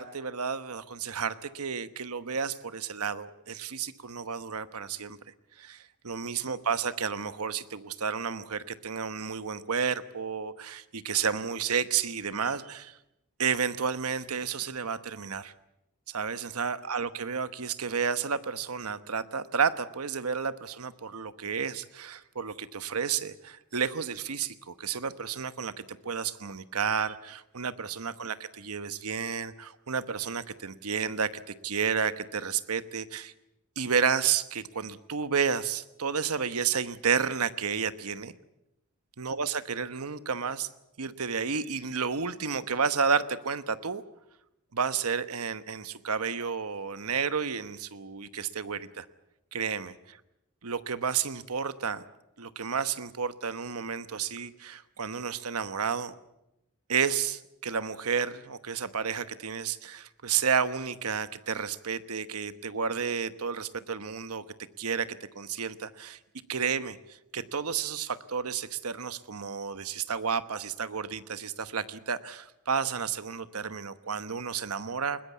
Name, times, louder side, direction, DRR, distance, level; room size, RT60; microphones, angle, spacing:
voice 1, 0.0-5.2 5.6-13.0 13.4-15.5 16.1-33.3 33.8-38.3 39.2-40.7 41.0-44.0 44.7-49.1 49.5-49.9 50.6-52.0 52.4-56.1 56.9-64.4 64.8-66.2 66.5-75.2, right 6 dB, 80° right, 12 dB, 1.1 m, -31 dB
21.0 x 20.5 x 8.3 m, 0.88 s
head